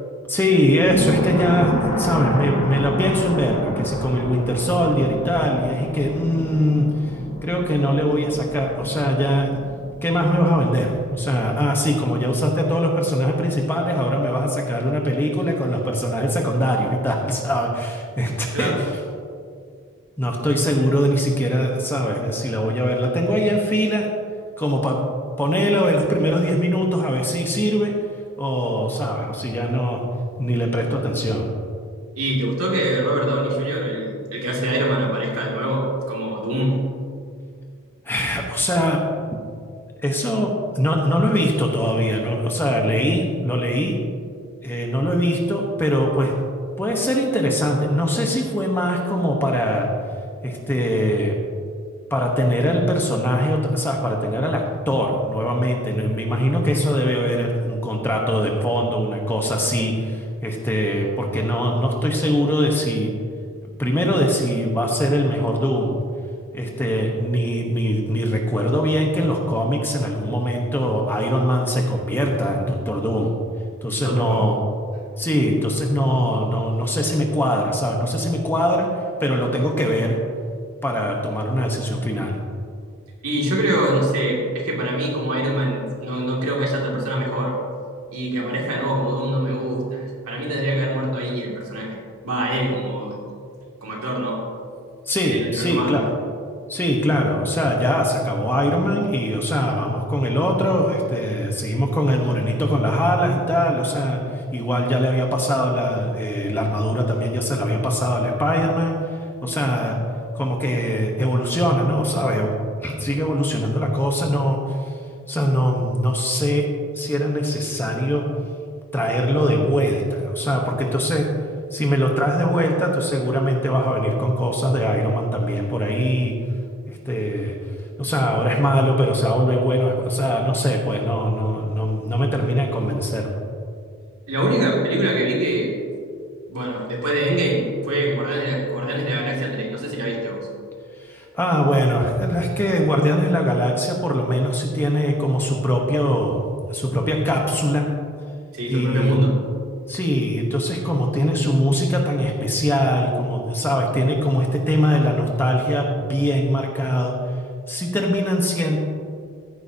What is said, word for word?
Sí, eso, es que ya, ¿sabes? Me, me la pienso en ver, porque si con el Winter Soldier y tal, y es que mm, creo que no le voy a sacar, o sea, ya, ¿qué más me vas a vender? O sea, ah, sí, como ya usaste a todos los personajes principales, ahora me vas a sacar una película con los personajes secundarios y tal, ¿sabes? Claro. Este, no estoy seguro de ni siquiera, ¿sabes? De si la voy a ver. La tengo ahí en fila, como para ponerla, ver los primeros diez minutos, a ver si sirve, o, ¿sabes? O si ya no, ni le presto atención. ¿Y te gustó que Robert Downey junior, el, el que hace de Iron Man, aparezca de nuevo como Doom? O sea, eso no, no lo he visto todavía, ¿no? O sea, leí, lo leí, eh, no lo he visto, pero pues puede ser interesante. No sé si fue más como para, este, para tener al personaje, o sea, para tener al actor nuevamente. ¿No? Me imagino que eso debe haber un contrato de fondo, una cosa así. Este, porque no, no estoy seguro de si, primero de si va a ser el mejor Doom. Este, ni, ni, ni recuerdo bien que en los cómics en algún momento Iron Man se convierta en Doctor Doom. Entonces no, sí, entonces no, no, no sé si me cuadra, ¿sabes? No sé si me cuadra, pero lo tengo que ver para tomar una decisión final. Y yo creo, no sé, es que para mí como Iron Man no, no creo que haya otra persona mejor. Y que aparezca de nuevo como Doom no me gusta. Para mí tendría que haber muerto ahí el personaje. Va, él como, como actor, ¿no? Sí, sí, claro. Sí, claro. O sea, ya se acabó Iron Man y, o sea, vamos con el otro. Este, seguimos con el morenito con las alas y tal. O sea, igual ya le había pasado la, eh, la armadura, también ya se le había pasado al Spider-Man. O sea, como que evoluciona, ¿no? ¿Sabes? Sigue evolucionando la cosa, no. O sea, no, no sé si era necesario traerlo de vuelta. O sea, porque entonces, si me lo traes de vuelta, entonces seguramente vas a venir con cosas de Iron Man también por ahí. Este, o sea, ahora es malo, pero se va a volver bueno. O sea, no sé, pues no, no, no, no me termina de convencer. La única película que vi que, bueno, después de Endgame fue Guardianes, Guardianes de la Galaxia tres. No sé si la viste vos. Ah, bueno, es que Guardianes de la Galaxia por lo menos sí tiene como su propio, su propia cápsula. Sí, su propio mundo. Sí, entonces como tiene su música tan especial, como, ¿sabes? Tiene como este tema de la nostalgia bien marcado. Sí terminan siendo,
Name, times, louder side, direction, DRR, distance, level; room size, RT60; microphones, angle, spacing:
voice 1, 0.3-7.1 7.4-9.5 10.0-19.0 20.2-24.1 24.6-25.0 25.4-27.9 28.4-30.0 30.4-31.5 38.0-39.0 40.0-44.0 44.6-46.4 46.8-49.9 50.4-51.3 52.1-63.1 63.8-66.0 66.5-73.3 73.8-74.6 75.2-78.9 79.2-80.2 80.8-82.4 95.1-96.0 96.7-110.0 110.3-112.5 112.8-114.9 115.3-116.7 116.9-118.2 118.9-121.3 121.7-126.3 126.9-127.6 128.0-133.3 141.0-146.4 146.7-147.9 148.7-149.1 149.9-157.1 157.7-158.8, equal, 10° left, 0 dB, 1.1 m, -21 dB
sound 1, 0.8-11.4, equal, 30° left, 1.9 m, -29 dB
voice 2, 32.2-36.8 74.0-74.5 83.2-87.6 88.1-92.0 92.2-93.2 93.8-94.4 95.2-96.0 134.3-135.7 136.5-140.4 148.5-149.3, right 1 dB, 75° right, -2 dB, 2.5 m, -23 dB
14.5 x 11.0 x 2.8 m, 2.2 s
head